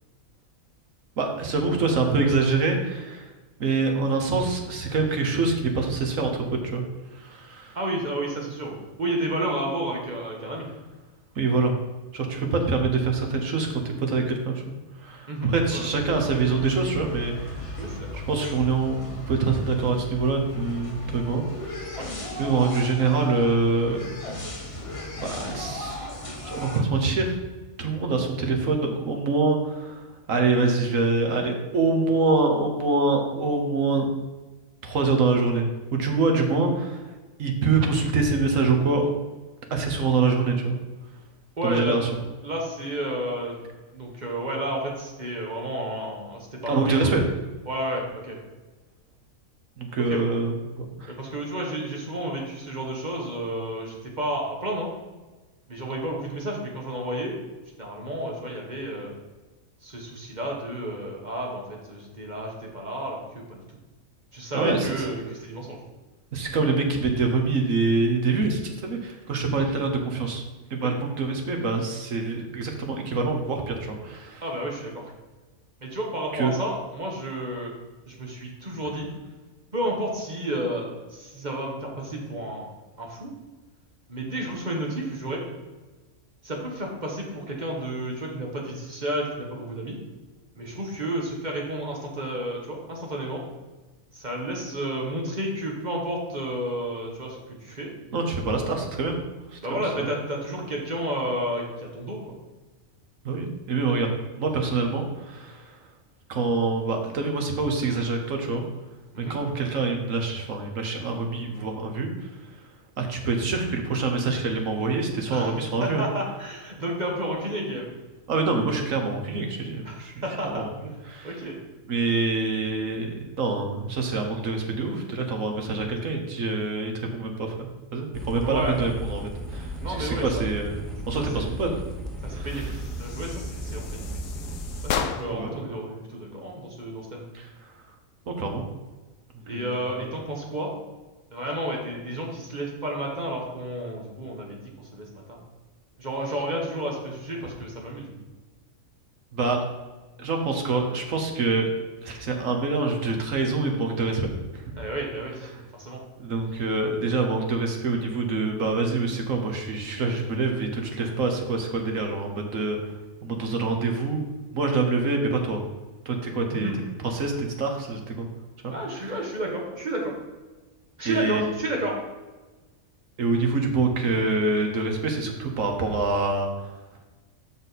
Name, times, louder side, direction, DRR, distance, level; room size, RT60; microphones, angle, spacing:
voice 1, 1.2-3.2 3.6-6.8 7.1-7.8 11.4-11.7 12.1-14.7 15.0-17.8 18.3-22.0 22.3-24.1 25.2-26.1 26.4-27.3 27.8-34.1 34.8-37.0 37.4-39.1 39.7-40.7 41.6-42.1 46.7-47.2 49.8-51.1 64.5-65.0 66.3-70.4 70.7-74.4 76.3-76.6 98.1-99.2 99.5-99.6 100.0-100.1 103.2-104.1 104.4-105.7 106.3-108.6 109.2-112.3 113.0-116.0 118.3-120.1 120.4-120.7 121.1-121.4 121.9-129.7 130.0-130.8 131.1-131.7 132.3-132.7 135.3-135.6 137.3-137.5 138.3-138.6 139.5-139.7 140.0-140.1 149.3-149.6 150.2-151.7 152.0-154.7 156.2-162.8 163.2-164.2 164.5-165.6 166.0-166.7 167.0-168.3 168.6-169.1 171.0-171.4 173.2-176.7, right 3 dB, 65° right, 3 dB, 1.5 m, -25 dB
voice 2, 7.7-10.7 15.3-15.9 17.8-18.1 22.0-22.1 41.6-42.0 42.4-43.6 43.9-46.9 47.7-48.4 50.0-50.3 51.1-54.9 55.7-57.4 57.8-59.1 59.8-63.6 64.3-65.8 70.8-70.9 74.4-75.0 75.8-77.8 78.1-79.1 79.7-82.7 83.0-83.3 84.1-85.5 86.4-90.0 90.5-93.4 94.1-97.9 99.6-102.2 109.1-109.4 115.3-117.9 119.8-120.7 121.2-121.6 128.4-128.8 129.8-130.4 131.2-131.7 132.2-134.1 134.8-137.3 139.4-140.7 141.3-145.4 146.0-148.2 154.7-156.0 166.5-166.8 168.7-170.1 171.0-172.0, right 1 dB, 35° right, -1 dB, 1.4 m, -31 dB
sound 1, 15.9-26.8, left 1 dB, 25° left, 1.0 m, -37 dB
sound 2, 128.1-134.8, right 1 dB, ahead, 0.6 m, -35 dB
sound 3, 132.4-135.6, left 7 dB, 85° left, 1.1 m, -34 dB
7.3 x 6.2 x 4.1 m, 1.2 s
omnidirectional pair, 1.5 m